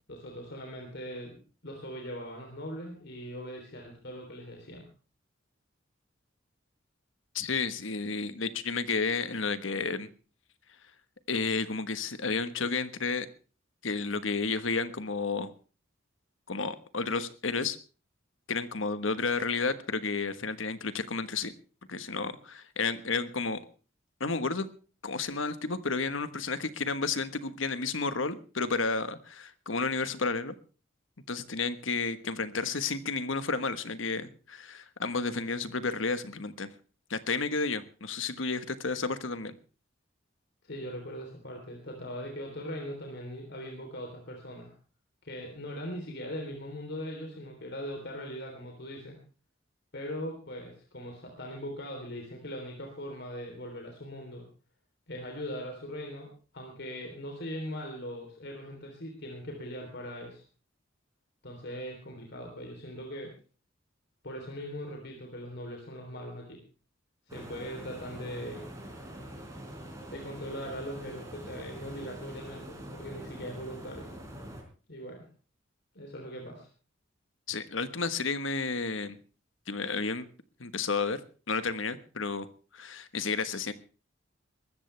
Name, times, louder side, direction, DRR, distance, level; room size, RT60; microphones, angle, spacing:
voice 1, 0.1-4.9 40.6-44.7 45.2-49.2 49.9-54.5 55.1-60.4 61.4-63.3 64.2-66.6 67.3-68.7 70.1-74.1 74.9-75.3 75.9-76.7, equal, 60° left, 2 dB, 3.5 m, -40 dB
voice 2, 7.3-10.1 11.3-13.3 13.8-15.5 16.5-17.8 18.5-21.5 21.9-23.6 24.2-24.7 25.0-30.5 31.3-36.7 37.1-39.5 77.5-79.2 79.7-80.3 80.6-81.2 81.5-82.5 82.7-83.7, left 4 dB, 80° left, 12 dB, 1.4 m, -31 dB
sound 1, 67.3-74.6, right 1 dB, 15° right, 4.2 m, -44 dB
22.0 x 13.5 x 3.4 m, 0.38 s
head